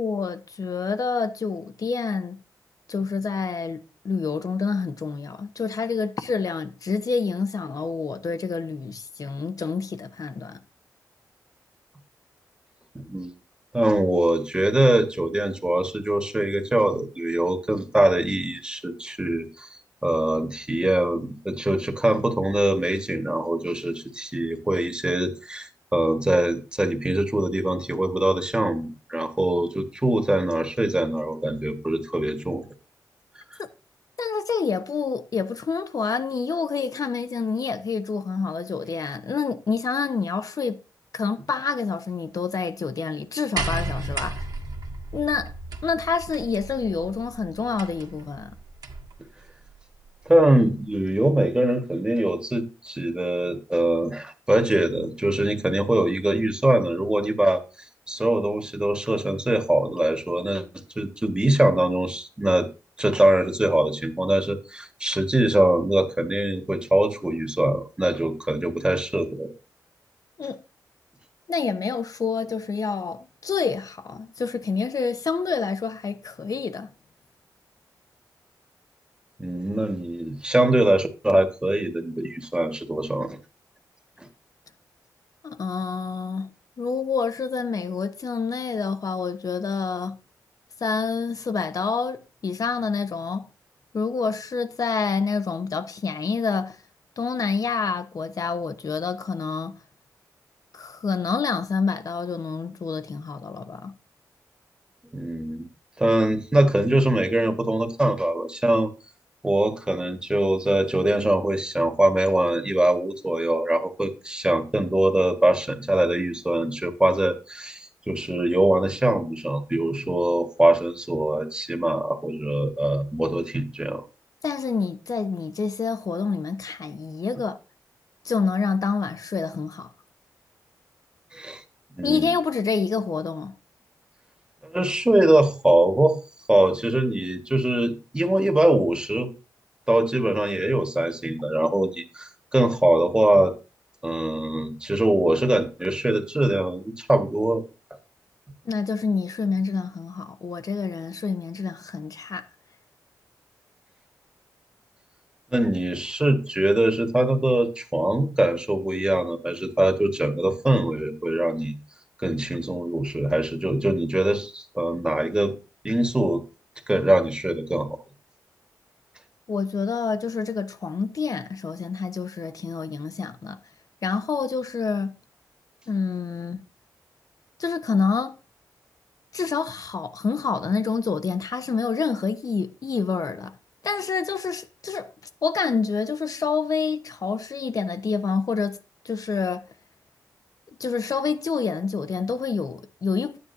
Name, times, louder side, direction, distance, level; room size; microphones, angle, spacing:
voice 1, 0.0-2.4 2.9-10.6 33.6-33.7 34.2-40.8 41.1-44.5 45.1-45.5 45.8-48.5 70.4-70.6 71.5-76.9 85.4-90.2 90.8-93.5 93.9-96.8 97.2-99.8 100.7-103.9 124.4-127.6 128.2-129.9 132.0-133.5 148.6-152.4 169.5-173.6 174.0-175.2 175.9-176.6 177.6-178.3 179.3-183.6 183.8-185.1 185.4-189.7 190.8-193.4, left 5 dB, 60° left, 1.1 m, -27 dB
voice 2, 13.0-13.3 13.7-19.7 20.0-32.7 50.3-57.6 58.1-60.6 61.0-62.7 63.0-69.5 79.4-83.4 105.1-105.7 106.0-108.9 109.4-124.1 131.3-131.6 132.0-132.3 134.6-136.2 136.5-139.3 139.9-143.5 144.0-147.6 155.5-161.8 162.2-165.5 165.8-166.4 166.9-167.9, right 1 dB, 15° right, 1.7 m, -23 dB
sound 1, 43.6-49.2 50.2-50.3, right 2 dB, 65° right, 1.8 m, -34 dB
12.0 x 9.7 x 2.8 m
cardioid pair, 85°, 7 cm